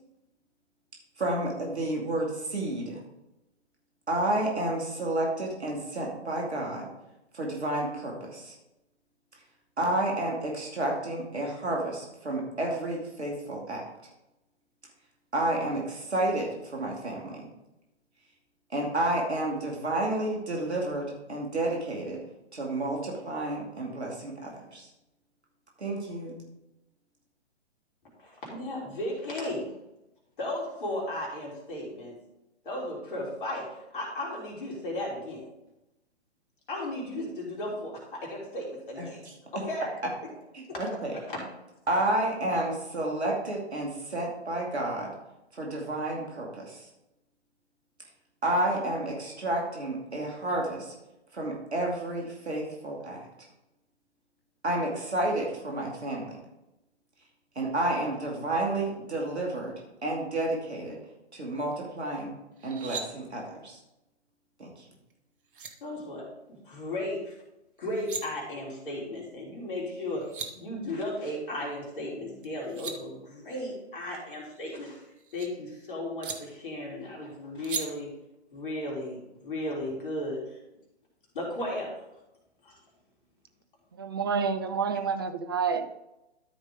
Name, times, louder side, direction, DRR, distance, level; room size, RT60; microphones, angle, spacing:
voice 1, 1.2-3.0 4.1-6.9 7.3-8.5 9.8-13.8 15.3-17.5 18.7-22.2 22.5-24.9 25.8-26.4 39.0-39.1 40.5-41.1 41.9-45.1 45.5-46.8 48.4-50.9 51.3-53.2 54.6-56.4 57.6-59.7 60.0-61.0 61.3-62.3 62.6-63.8 64.6-64.7, right 1 dB, 70° right, -2 dB, 2.5 m, -30 dB
voice 2, 28.2-29.7 30.4-32.2 32.6-35.4 36.7-39.2 39.5-39.9 40.2-40.3 40.7-40.9 41.3-41.4 65.8-67.3 67.8-70.3 70.6-75.0 75.3-78.1 78.5-80.6 81.3-82.1 82.6-82.8, left 1 dB, 50° left, -3 dB, 3.4 m, -35 dB
sound 1, 62.6-63.1 65.1-65.2 65.5-65.7 67.8-68.2 69.9-70.0 70.2-70.5 72.4-73.0 74.5-75.5 76.2-76.4 77.6-77.8, right 6 dB, 50° right, 1.2 m, -37 dB
voice 3, 84.0-85.8, right 6 dB, 20° right, 8 dB, 0.4 m, -28 dB
13.0 x 5.3 x 3.7 m, 0.92 s
figure-of-eight pair, 125°, 34 cm